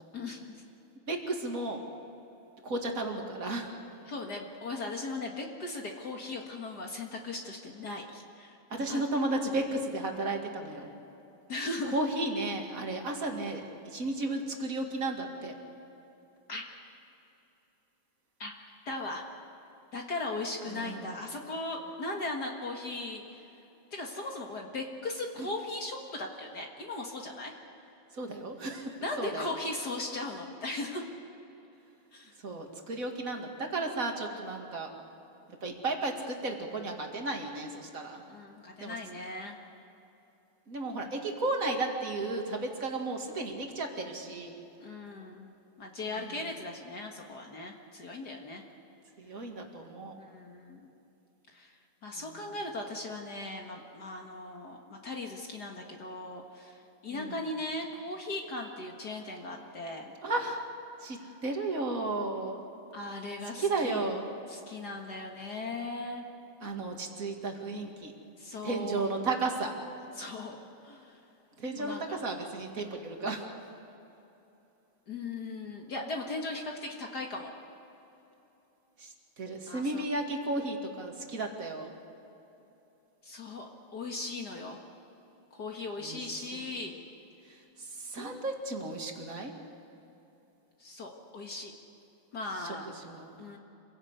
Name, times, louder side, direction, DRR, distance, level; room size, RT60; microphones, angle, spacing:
voice 1, 0.1-0.6 4.1-9.0 11.5-12.0 16.5-16.6 18.4-18.5 18.9-19.3 19.9-23.4 23.9-27.5 29.0-31.0 32.1-32.3 38.3-39.6 44.8-45.5 45.8-48.6 50.3-50.9 51.5-51.7 52.0-60.1 61.2-61.3 62.9-64.1 64.5-66.2 68.4-69.0 70.1-70.6 70.8-71.2 71.8-72.2 75.1-77.5 79.7-80.0 83.2-83.7 83.9-84.8 85.5-87.0 90.8-91.7 92.3-92.9 93.4-93.6, left 2 dB, 50° left, 1 dB, 2.1 m, -38 dB
voice 2, 1.1-1.8 2.6-3.7 8.7-10.9 11.9-15.5 20.7-21.2 25.4-25.5 28.2-29.5 32.4-34.9 35.6-38.2 38.8-39.0 40.7-44.5 46.2-46.3 49.2-50.1 52.2-52.4 57.1-57.4 60.2-60.6 61.0-62.6 63.6-64.3 66.6-68.1 68.6-69.7 71.6-73.4 79.0-79.1 79.4-81.9 86.0-86.2 86.5-86.6 88.1-89.5 92.6-93.3, right 2 dB, 40° right, 2 dB, 2.5 m, -34 dB
27.0 x 17.0 x 8.2 m, 3.0 s
omnidirectional pair, 2.4 m